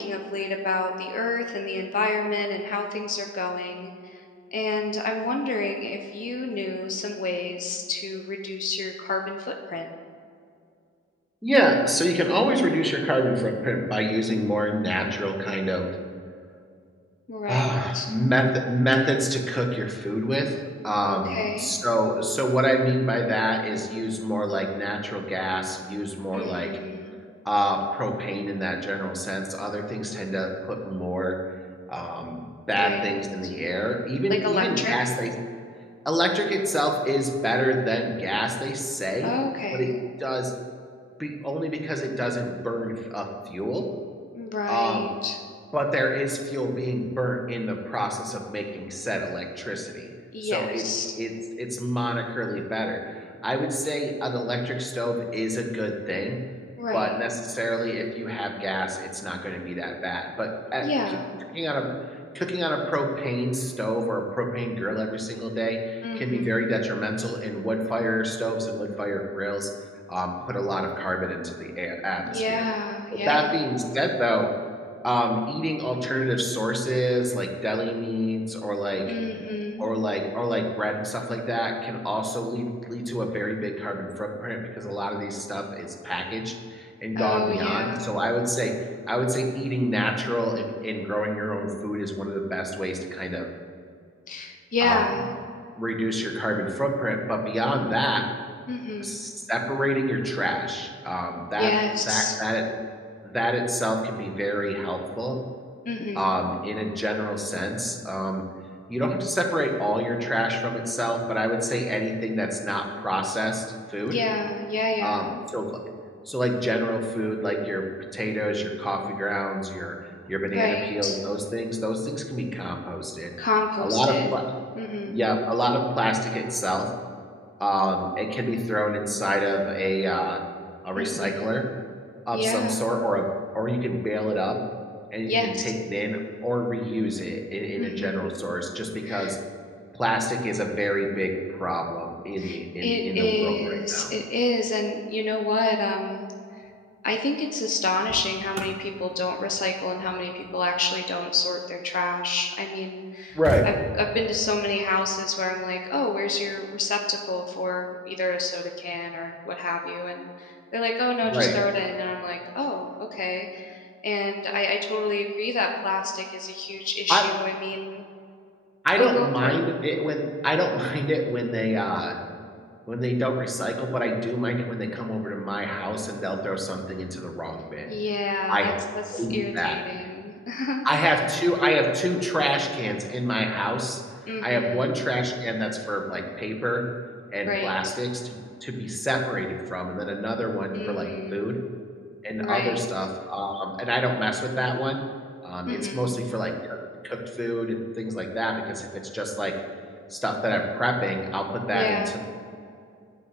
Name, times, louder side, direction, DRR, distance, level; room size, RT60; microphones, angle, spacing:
voice 1, 0.0-4.2 4.5-9.9 17.3-18.1 21.0-21.7 26.3-27.2 32.8-33.2 34.4-35.1 39.2-40.0 44.3-45.4 50.3-51.1 56.8-57.2 60.8-61.4 66.0-66.8 72.3-73.5 79.1-79.9 87.2-88.2 94.3-95.3 98.7-99.2 101.6-102.4 105.9-106.4 114.1-115.4 120.5-121.2 123.4-124.4 124.7-125.2 131.0-131.6 132.3-132.8 135.3-135.6 137.8-138.3 139.0-139.4 142.4-146.3 147.0-153.4 153.6-168.0 169.0-169.6 177.9-181.2 184.3-184.9 187.4-187.9 190.7-191.5 192.4-192.9 195.7-196.2 201.7-202.2, left 3 dB, 40° left, 5 dB, 0.7 m, -28 dB
voice 2, 11.4-16.0 17.5-26.7 27.4-31.4 31.9-35.3 36.0-39.3 39.7-39.9 40.2-40.5 41.2-43.9 44.7-45.1 45.7-50.1 50.4-50.8 51.2-51.3 51.6-56.4 56.9-60.9 61.5-61.9 62.3-69.7 70.1-72.6 73.1-74.5 75.0-79.1 79.8-88.7 89.1-93.5 94.8-95.1 95.8-98.3 99.0-101.7 102.1-102.6 103.2-105.4 106.1-108.4 108.9-113.6 113.9-114.2 115.0-115.8 116.3-117.9 118.1-120.0 120.3-123.3 123.8-124.4 125.1-126.9 127.6-130.4 130.8-131.6 132.3-133.3 133.5-134.6 135.1-139.4 139.9-144.1 153.3-153.7 161.2-161.5 167.1-167.3 168.8-172.2 172.9-177.9 178.5-178.7 179.1-180.1 180.8-184.0 184.4-186.9 187.3-188.2 188.6-191.6 192.2-195.0 195.4-196.8 197.0-199.5 200.1-202.2, equal, ahead, 1 dB, 1.1 m, -27 dB
sound 1, 146.4-146.7 147.6-152.2 152.8-152.9 153.1-154.3 156.0-156.2, right 1 dB, 35° right, 1.2 m, -37 dB
11.5 x 5.5 x 7.7 m, 2.3 s
head